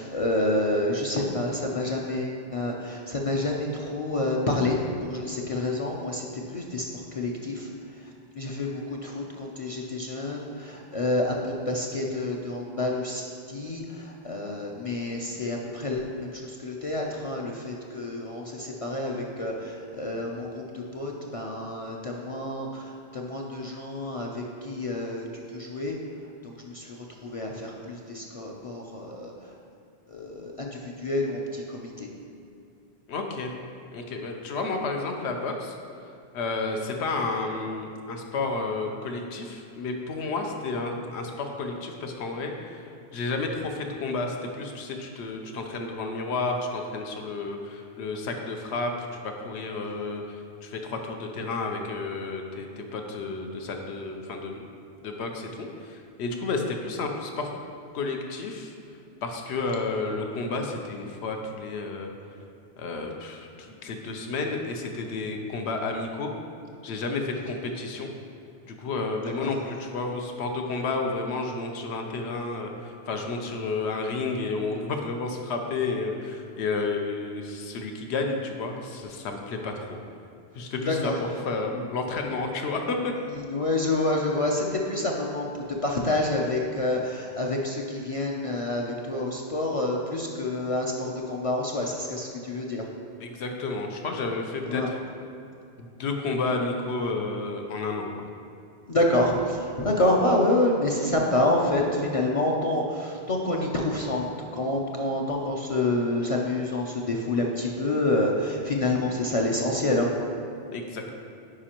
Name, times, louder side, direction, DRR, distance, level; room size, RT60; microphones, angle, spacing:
voice 1, 0.0-7.7 8.3-26.0 26.4-27.0 27.2-29.3 30.1-32.1 69.2-69.5 80.9-81.1 83.4-92.9 94.7-94.9 98.9-110.1, left 2 dB, 45° left, -1 dB, 0.5 m, -28 dB
voice 2, 33.1-33.5 33.9-35.8 36.3-54.6 55.0-57.5 57.9-58.7 59.2-62.1 62.8-66.3 66.8-68.1 68.7-79.8 80.5-83.1 93.2-95.0 95.8-98.3 110.7-111.1, left 3 dB, 85° left, 3 dB, 1.0 m, -31 dB
9.6 x 5.1 x 2.9 m, 2.6 s
omnidirectional pair, 1.1 m